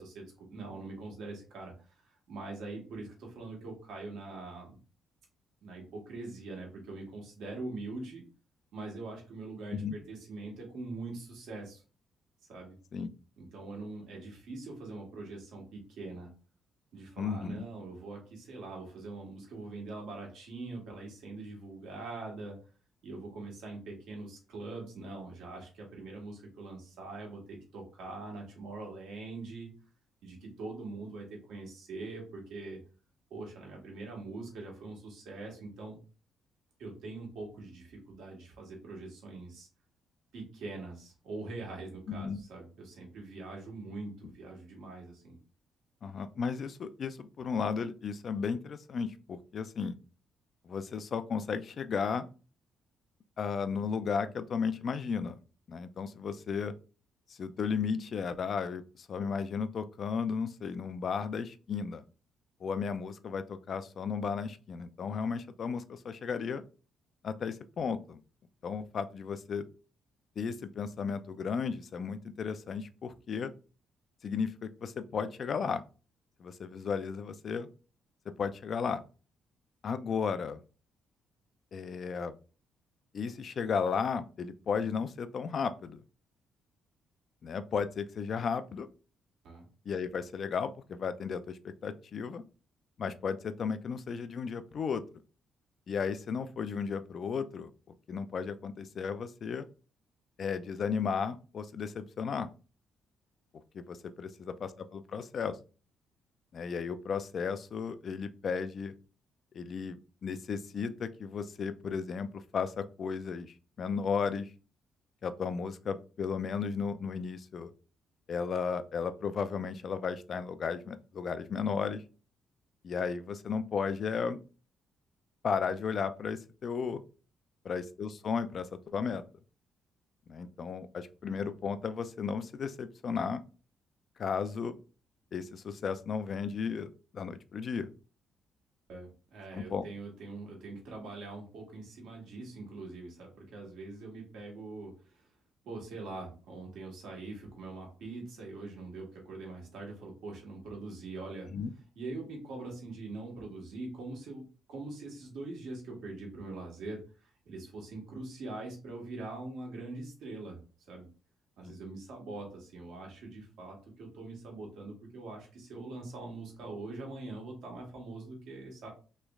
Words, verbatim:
você desculpa, não, não me considero esse cara. Mas aí, por isso que eu tô falando que eu caio na, na hipocrisia, né? Porque eu me considero humilde, mas eu acho que o meu lugar de pertencimento é com muito sucesso, sabe? Sim. Então, eu não, é difícil eu fazer uma projeção pequena de falar, uhum. não, eu vou aqui, sei lá, vou fazer uma música, eu vou vender ela baratinho pra ela ir sendo divulgada e eu vou começar em pequenos clubs. Não, já acho que a primeira música que eu lançar eu vou ter que tocar na Tomorrowland, de que todo mundo vai ter que conhecer, porque, poxa, na minha primeira música já foi um sucesso, então eu tenho um pouco de dificuldade de fazer projeções pequenas, ou reais no caso, uhum. sabe? Eu sempre viajo muito, viajo demais, assim. Uhum. Mas isso, isso, por um lado, isso é bem interessante, porque, assim, você só consegue chegar uh, no lugar que a tua mente imagina, né? Então, se você... Se o teu limite era, ah, eu só me imagino tocando, não sei, num bar da esquina, ou a minha música vai tocar só num bar na esquina. Então, realmente, a tua música só chegaria até esse ponto. Então, o fato de você ter esse pensamento grande, isso é muito interessante, porque significa que você pode chegar lá. Se você visualiza, você, você pode chegar lá. Agora, é, esse chegar lá, ele pode não ser tão rápido. Né? Pode ser que seja rápido, uhum. e aí vai ser legal, porque vai atender a tua expectativa, mas pode ser também que não seja de um dia para o outro. E aí, se não for de um dia para o outro, o que não pode acontecer é você é, desanimar ou se decepcionar, porque você precisa passar pelo processo. Né? E aí o processo, ele pede, ele necessita que você, por exemplo, faça coisas menores, que a tua música, pelo menos no, no início, ela, ela provavelmente ela vai estar em lugares, lugares menores. E aí você não pode é, parar de olhar para esse teu, para esse teu sonho, para essa tua meta. Né? Então, acho que o primeiro ponto é você não se decepcionar caso esse sucesso não venha de, da noite para o dia. É, é eu, tenho, eu, tenho, eu tenho que trabalhar um pouco em cima disso, inclusive, sabe? Porque às vezes eu me pego... Pô, sei lá, ontem eu saí, fui comer uma pizza e hoje não deu porque acordei mais tarde. Eu falo, poxa, não produzi, olha. Uhum. E aí eu me cobro assim de não produzir, como se, eu, como se esses dois dias que eu perdi pro meu lazer, eles fossem cruciais para eu virar uma grande estrela, sabe? Às vezes eu me saboto, assim, eu acho de fato que eu tô me sabotando, porque eu acho que se eu lançar uma música hoje, amanhã eu vou estar mais famoso do que, sabe?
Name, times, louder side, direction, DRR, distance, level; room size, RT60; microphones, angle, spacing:
voice 1, 0.0-4.8 5.6-8.2 8.7-11.8 12.5-12.8 13.4-16.3 16.9-22.6 23.0-29.7 30.2-32.8 33.3-36.0 36.8-39.7 40.3-45.4 89.4-89.7 138.9-145.3 145.6-151.5 151.9-160.6 160.9-161.1 161.6-168.9, right 3 dB, 80° right, 0 dB, 1.4 m, -43 dB
voice 2, 17.2-17.6 42.1-42.4 46.0-50.0 50.7-52.3 53.4-55.4 55.7-56.7 57.3-62.0 62.6-66.6 67.2-68.2 68.6-69.6 70.4-73.5 74.2-75.8 76.4-77.7 78.4-79.0 79.8-80.6 81.7-82.3 83.1-86.0 87.4-88.9 89.9-92.4 93.0-95.0 95.9-97.7 98.1-99.6 100.4-102.5 103.7-105.6 106.5-108.9 109.5-114.5 115.2-117.7 118.3-122.0 122.8-124.4 125.4-127.0 127.6-129.2 130.3-133.4 134.2-134.8 135.3-137.9 139.5-139.9 151.5-151.7 161.7-161.8, left 6 dB, 55° left, 11 dB, 0.4 m, -34 dB
3.1 x 3.0 x 3.5 m, 0.35 s
cardioid pair, 90°, 0 cm